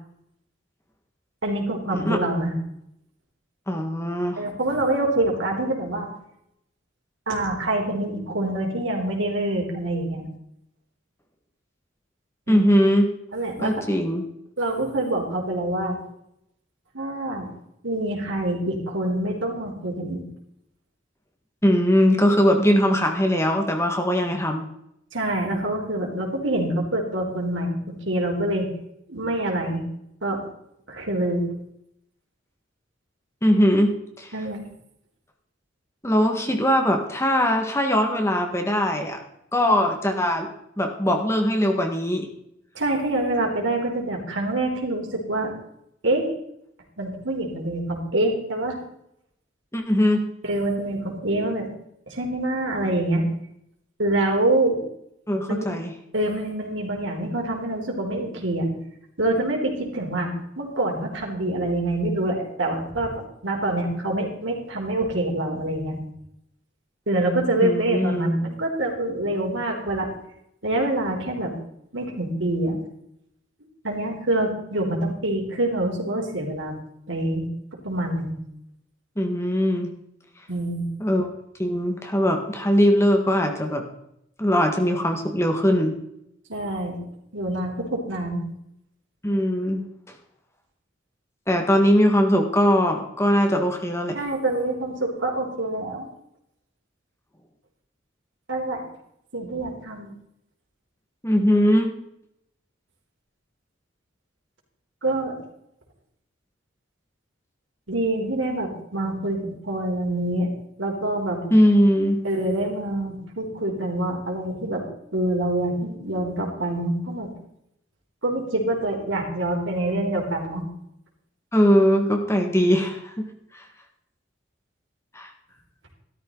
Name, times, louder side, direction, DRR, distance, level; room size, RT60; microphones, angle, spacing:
voice 1, 1.4-2.5 4.4-6.1 7.3-10.3 12.5-12.7 13.3-13.8 14.6-16.0 16.9-17.5 17.8-20.2 25.1-28.7 29.1-29.8 30.2-30.4 30.9-31.4 34.3-34.6 42.7-45.5 46.0-46.3 47.0-48.8 50.4-51.7 52.1-53.2 54.0-54.8 55.5-55.6 56.1-58.7 59.2-66.0 67.1-70.1 70.6-71.5 71.9-72.8 73.8-76.7 77.1-77.5 77.8-78.3 80.5-80.9 86.5-87.0 87.3-88.4 94.1-96.1 98.5-98.8 99.3-100.1 105.0-105.4 107.9-110.5 110.8-111.4 112.2-114.8 115.1-117.3 118.2-120.6, right 1 dB, 75° right, 1 dB, 3.9 m, -26 dB
voice 2, 3.7-4.4 12.5-13.1 13.6-14.3 21.6-24.7 33.4-34.3 36.0-39.2 39.5-40.5 40.8-42.3 49.7-50.3 55.3-55.9 67.6-68.3 79.2-79.9 81.0-81.3 81.6-83.8 84.4-86.0 89.2-89.8 91.5-94.2 101.2-101.9 111.5-112.2 121.5-123.2 123.5-123.6 125.1-125.3, equal, 15° left, 3 dB, 1.7 m, -20 dB
14.5 x 13.0 x 4.0 m, 0.77 s
head